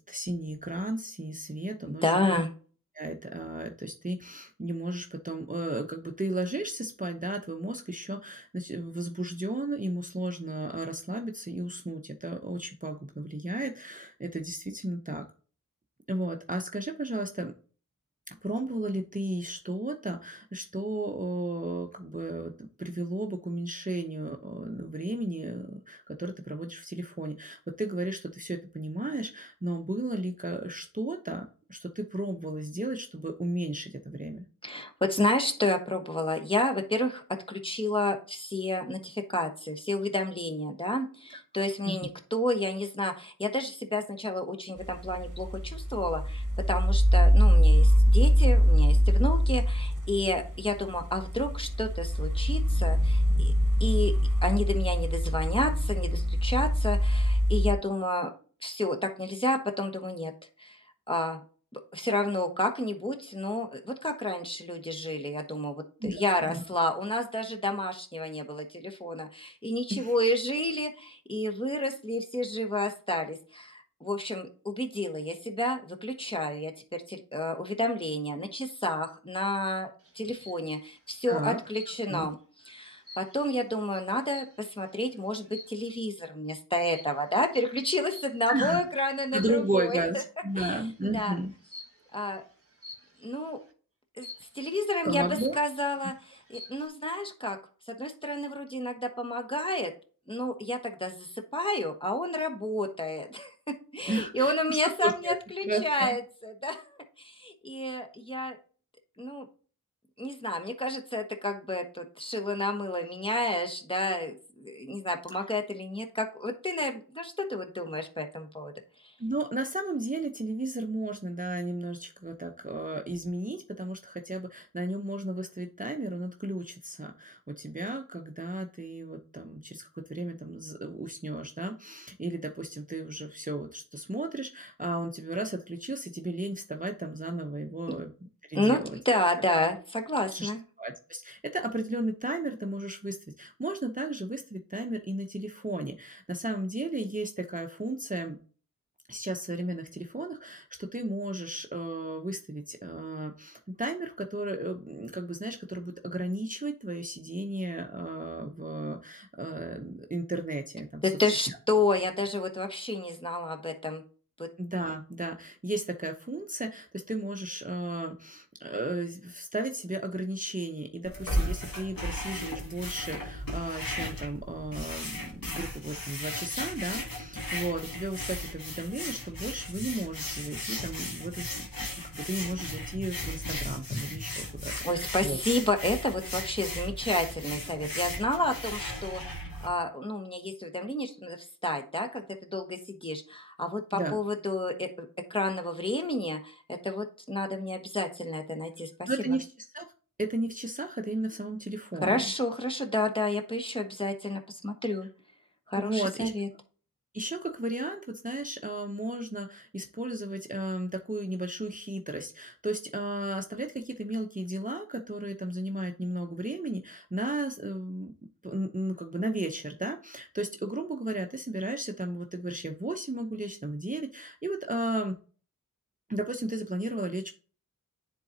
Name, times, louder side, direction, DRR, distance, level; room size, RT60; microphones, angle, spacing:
voice 1, 0.0-2.4 2.9-15.2 16.1-17.5 18.4-22.5 22.8-34.4 41.5-42.0 66.0-66.2 66.5-66.6 69.9-70.1 81.3-81.6 82.1-82.3 88.5-88.8 89.3-91.5 95.0-95.6 104.1-105.3 105.6-106.1 119.2-138.1 138.5-139.0 140.3-140.5 140.8-148.4 149.1-161.1 161.5-161.6 164.6-181.6 182.0-185.4 193.9-194.2 199.1-199.5 199.7-199.8 200.2-202.2 205.7-206.3 207.1-218.1 218.4-225.1 226.1-227.3, right 1 dB, 25° right, 4 dB, 0.6 m, -34 dB
voice 2, 2.0-2.5 34.6-53.5 53.8-54.1 54.4-58.3 58.6-60.3 60.6-60.8 61.1-61.4 61.7-82.3 82.7-90.0 90.6-90.7 91.1-91.4 92.1-92.4 93.2-93.6 94.2-94.3 94.5-95.3 95.6-96.1 96.5-97.6 98.0-99.9 100.3-106.9 107.2-108.6 109.2-109.5 110.2-118.7 138.5-140.6 161.0-164.0 164.4-164.5 184.8-196.5 196.8-199.1 202.0-205.1 205.7-206.5, left 1 dB, 15° left, 4 dB, 1.1 m, -30 dB
sound 1, 44.8-57.7, equal, 65° right, 0.9 m, -23 dB
sound 2, 80.0-80.7 81.7-82.3 82.6-84.9 85.5-85.9 86.9-87.3 88.1-88.7 89.2-89.9 90.6-90.9 91.7-92.1 92.8-93.2 94.2-94.7 95.1-95.2 95.4-96.0 96.3-96.9, left 2 dB, 40° right, 1.3 m, -46 dB
sound 3, 171.0-189.7, left 1 dB, 80° left, 1.9 m, -36 dB
9.9 x 4.0 x 2.7 m, 0.39 s
wide cardioid pair, 50°, 34 cm